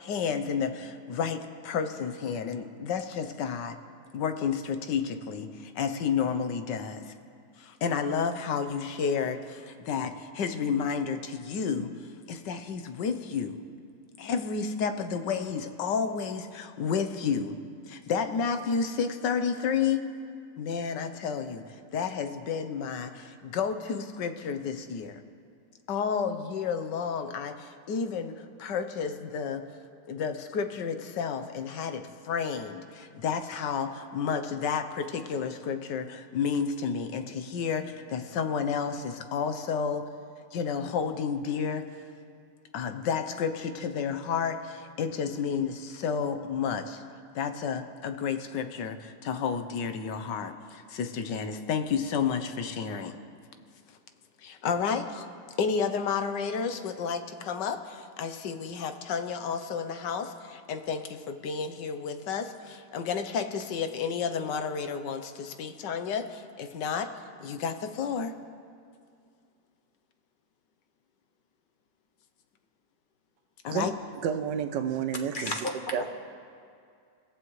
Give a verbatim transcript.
hands in the right person's hand. And that's just God working strategically as he normally does. And I love how you shared that his reminder to you is that he's with you. Every step of the way, he's always with you. That Matthew six thirty-three, man, I tell you, that has been my go-to scripture this year. All year long, I even purchased the, the scripture itself and had it framed. That's how much that particular scripture means to me. And to hear that someone else is also, you know, holding dear uh, that scripture to their heart, it just means so much. That's a, a great scripture to hold dear to your heart, Sister Janice. Thank you so much for sharing. All right. Any other moderators would like to come up? I see we have Tanya also in the house, and thank you for being here with us. I'm going to check to see if any other moderator wants to speak, Tanya. If not, you got the floor. All right. Good morning. Good morning. This is Jessica.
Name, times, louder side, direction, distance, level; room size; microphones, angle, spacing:
voice 1, 0.0-3.8 4.1-7.1 7.6-11.9 12.3-13.6 14.2-17.6 17.9-20.1 20.6-25.2 25.9-29.7 30.1-40.1 40.5-41.9 42.7-47.0 47.3-53.2 54.4-55.2 55.6-67.1 67.4-68.4 73.6-73.9, left 6 dB, 85° left, 1.5 m, -31 dB
voice 2, 74.2-75.5 75.9-76.1, right 8 dB, 85° right, 1.5 m, -30 dB
voice 3, 75.3-76.1, left 2 dB, 35° left, 1.2 m, -33 dB
30.0 x 15.0 x 3.2 m
omnidirectional pair, 1.8 m